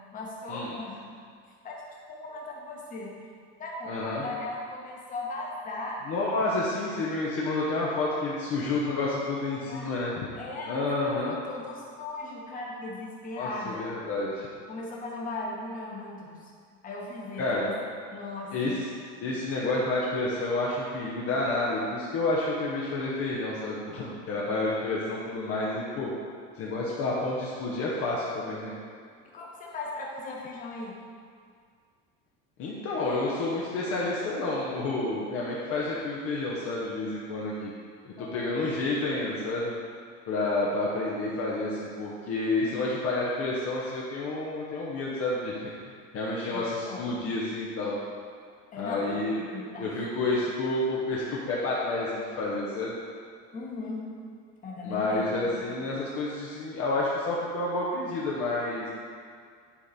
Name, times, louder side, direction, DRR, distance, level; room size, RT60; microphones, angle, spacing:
voice 1, 0.1-1.0 1.6-1.7 2.2-3.2 3.6-6.0 9.5-9.9 10.4-13.8 14.7-16.5 16.8-17.7 18.1-18.8 29.3-31.0 38.2-38.7 46.5-47.1 48.7-49.1 49.4-49.9 53.5-54.1 54.6-55.3, left 2 dB, 25° left, -3 dB, 1.2 m, -38 dB
voice 2, 3.9-4.3 6.1-10.3 10.7-11.4 13.4-14.5 17.4-17.7 18.5-18.7 19.2-26.1 26.6-28.7 32.6-37.7 38.1-39.7 40.3-45.6 46.1-48.0 48.8-49.4 49.8-52.9 54.8-58.9, left 2 dB, 40° left, -5 dB, 0.9 m, -29 dB
9.8 x 3.8 x 4.1 m, 2.1 s
cardioid pair, 160°, 35 cm